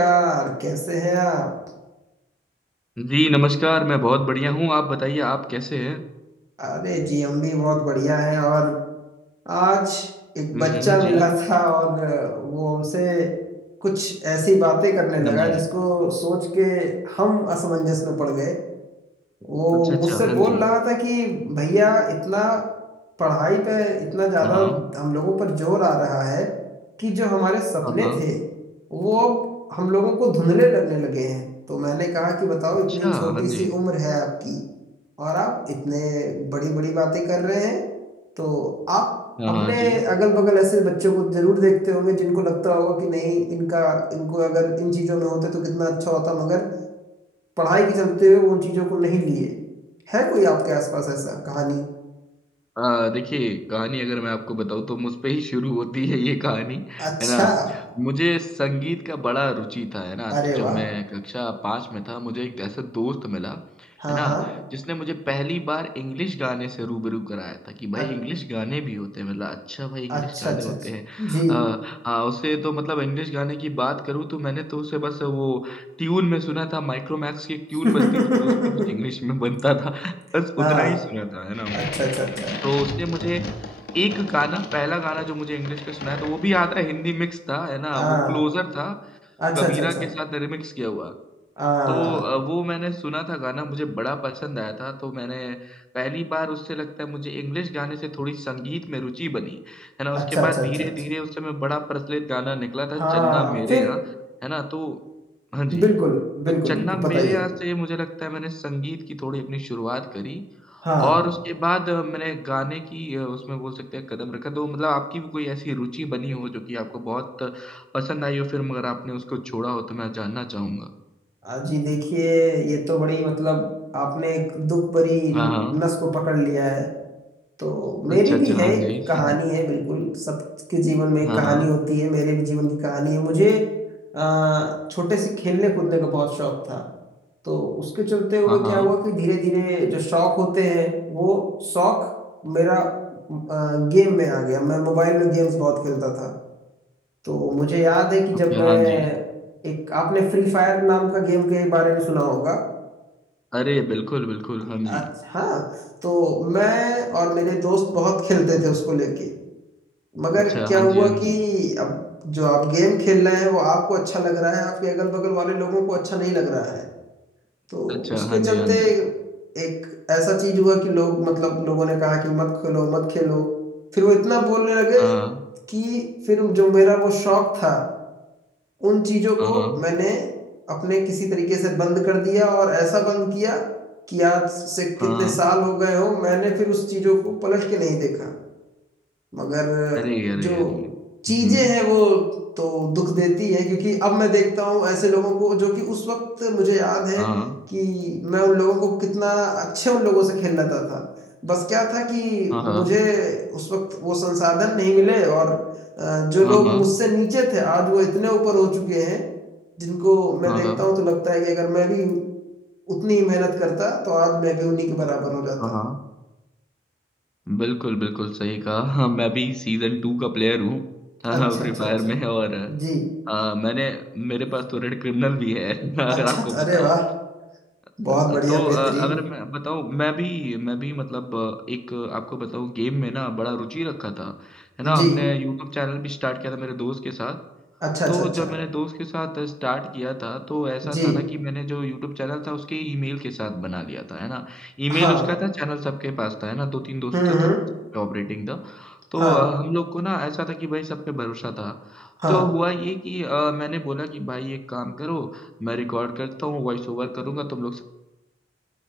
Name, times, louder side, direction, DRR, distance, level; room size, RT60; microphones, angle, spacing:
voice 1, 0.0-1.5 6.6-8.8 9.5-10.1 10.3-13.3 13.8-18.6 19.5-22.6 23.2-26.5 27.0-28.4 28.9-29.4 29.7-34.6 35.2-37.8 38.4-39.1 39.5-46.7 47.6-49.6 50.1-51.9 57.0-57.7 60.3-60.8 64.0-64.5 67.9-68.1 70.1-70.9 71.2-71.6 77.8-78.9 80.6-80.9 81.7-82.6 87.9-88.4 89.4-90.1 91.6-92.2 100.1-100.9 103.0-103.9 105.7-107.4 110.8-111.1 121.4-123.7 123.9-126.9 127.6-128.8 129.1-130.3 130.7-133.6 134.1-136.8 137.4-142.1 142.4-142.9 143.3-146.3 147.2-149.2 149.6-152.6 154.9-155.6 156.0-159.3 160.1-166.8 167.7-169.1 169.5-169.7 170.1-173.5 173.9-175.2 175.7-177.8 178.8-180.3 180.7-183.6 184.1-188.3 189.3-190.0 190.3-190.8 191.2-192.3 192.6-197.3 197.7-201.0 201.4-205.6 206.0-209.2 209.8-212.2 212.9-215.6 221.3-221.4 221.8-221.9 222.7-223.1 226.1-227.0 228.0-229.2 234.8-235.2 237.8-238.5 240.8-241.2 244.9-245.3 247.1-247.6 249.2-249.4 252.2-252.4, equal, 20° right, 1 dB, 1.0 m, -20 dB
voice 2, 3.0-6.0 10.5-11.3 15.2-15.6 19.7-20.6 24.4-24.8 27.8-28.2 32.9-33.7 39.4-40.0 52.8-57.5 58.0-81.8 82.6-83.4 83.9-89.0 89.5-91.1 91.9-104.0 104.4-105.0 105.5-105.9 106.7-120.9 125.3-125.8 128.1-129.4 131.2-131.7 138.5-138.9 148.3-149.1 153.5-155.1 160.3-161.4 167.9-168.8 175.0-175.4 179.4-179.8 185.0-185.4 189.9-190.9 191.3-191.7 197.2-197.6 202.5-202.9 206.4-206.9 210.4-210.9 215.6-216.0 217.5-220.8 221.2-222.7 223.3-227.0 228.3-237.4 238.1-247.1 247.9-257.8, equal, 5° left, 8 dB, 0.3 m, -26 dB
sound 1, 81.5-87.0, left 3 dB, 55° left, 0.6 m, -33 dB
8.8 x 4.8 x 3.5 m, 1.0 s
head